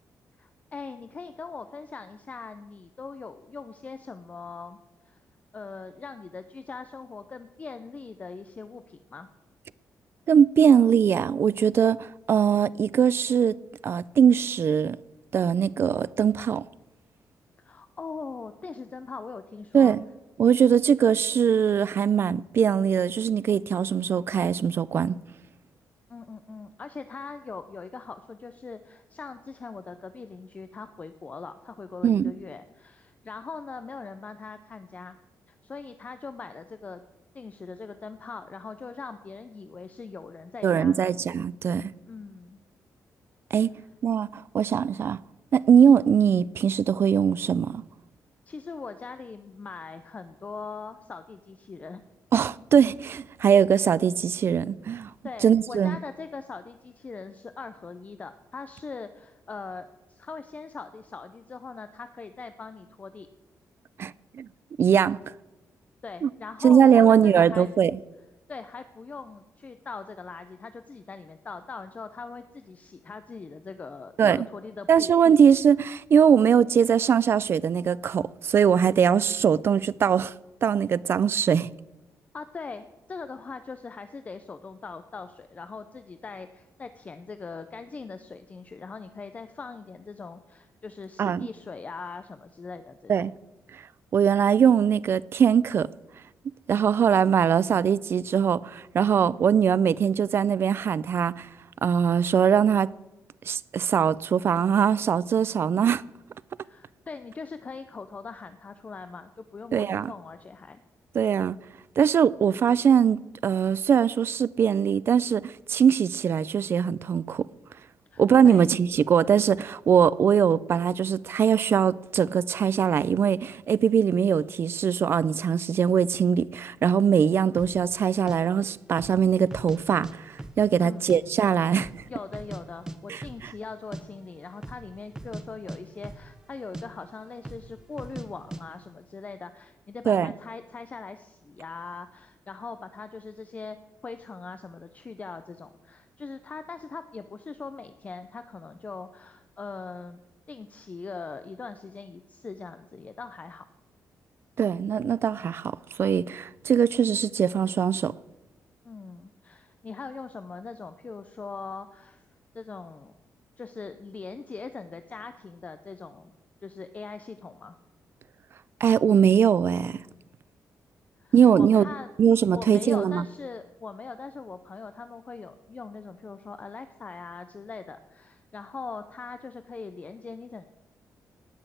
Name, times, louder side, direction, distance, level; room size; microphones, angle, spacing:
voice 1, 0.4-4.8 5.0-5.2 5.5-9.3 17.6-20.0 26.1-35.2 35.5-37.0 37.3-41.1 42.1-42.6 48.5-52.0 55.2-63.3 66.0-67.7 68.5-74.1 74.5-75.1 82.3-93.1 106.6-110.8 118.1-118.7 130.8-131.1 132.0-143.8 144.0-150.2 150.5-153.6 158.8-162.2 162.5-163.1 163.6-166.3 166.6-167.8 171.2-172.1 172.5-180.6, left 4 dB, 25° left, 0.6 m, -41 dB
voice 2, 10.3-13.6 13.8-15.0 15.3-16.6 19.7-20.0 20.4-25.2 32.0-32.3 40.6-41.9 43.5-43.8 44.0-45.2 45.5-47.8 52.3-55.1 55.4-56.0 64.0-64.5 64.8-65.2 66.2-66.3 66.6-67.9 74.2-74.5 74.9-80.3 80.6-81.7 91.2-91.5 93.1-93.3 94.1-95.9 96.7-101.5 101.8-102.9 103.5-106.0 109.7-110.1 111.1-111.6 112.0-117.5 118.2-131.9 133.1-133.5 140.1-140.3 154.6-158.1 168.8-170.0 171.3-171.9 172.2-173.3, right 7 dB, 40° right, 0.4 m, -21 dB
sound 1, 127.6-127.8 128.3-128.4 128.9-129.2 129.5-130.1 130.4-131.2 131.5-131.6 131.8-132.6 132.9-133.0 133.2-133.4 133.7-134.0 134.5-134.8 135.1-135.4 135.7-136.5 136.7-136.9 137.4-137.7 138.0-138.3 138.5-138.6, right 1 dB, 10° right, 0.9 m, -38 dB
17.5 x 6.3 x 9.0 m
wide cardioid pair, 170°, 6 cm